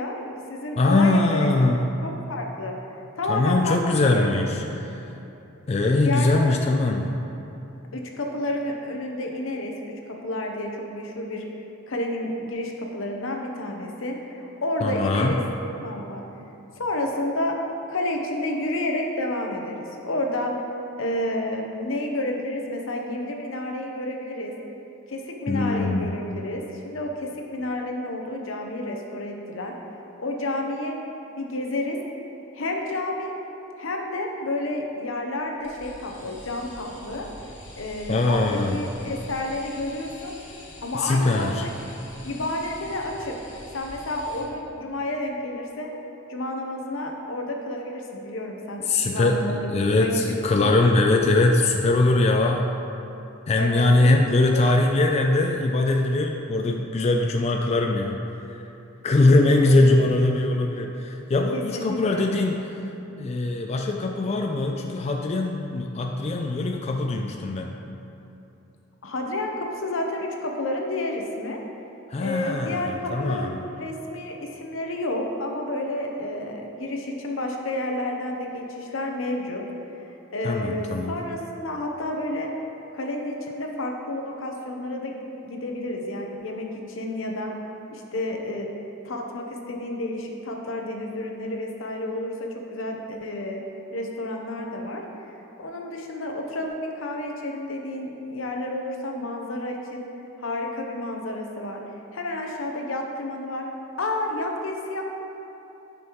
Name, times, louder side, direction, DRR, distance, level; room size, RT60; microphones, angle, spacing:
voice 1, 0.0-1.5 2.0-2.7 3.2-4.5 6.0-6.6 7.9-11.4 11.9-15.4 15.7-16.3 16.8-17.6 17.9-20.6 21.0-24.5 25.1-29.7 30.2-31.0 31.4-32.0 32.5-33.3 33.8-37.3 37.8-38.4 38.7-40.4 40.8-41.7 42.2-43.4 43.7-45.9 46.3-50.8 53.5-54.2 54.5-54.7 59.6-59.9 61.5-62.3 69.0-71.6 72.2-79.6 80.3-82.5 82.9-85.2 85.4-87.6 87.9-88.7 89.0-93.6 93.9-95.0 95.6-100.0 100.4-101.8 102.1-103.7 104.0-105.1, left 1 dB, 80° left, 2 dB, 0.9 m, -30 dB
voice 2, 0.8-1.8 3.3-5.0 5.7-7.1 14.8-15.4 25.5-26.1 38.1-38.8 40.9-41.7 48.9-52.6 53.5-58.2 58.5-58.6 59.0-62.8 63.2-67.7 72.1-73.6 80.4-81.1, left 2 dB, 30° left, 2 dB, 0.3 m, -22 dB
sound 1, 35.6-44.4, left 1 dB, 60° left, 1.5 m, -45 dB
11.0 x 5.3 x 3.0 m, 2.9 s
head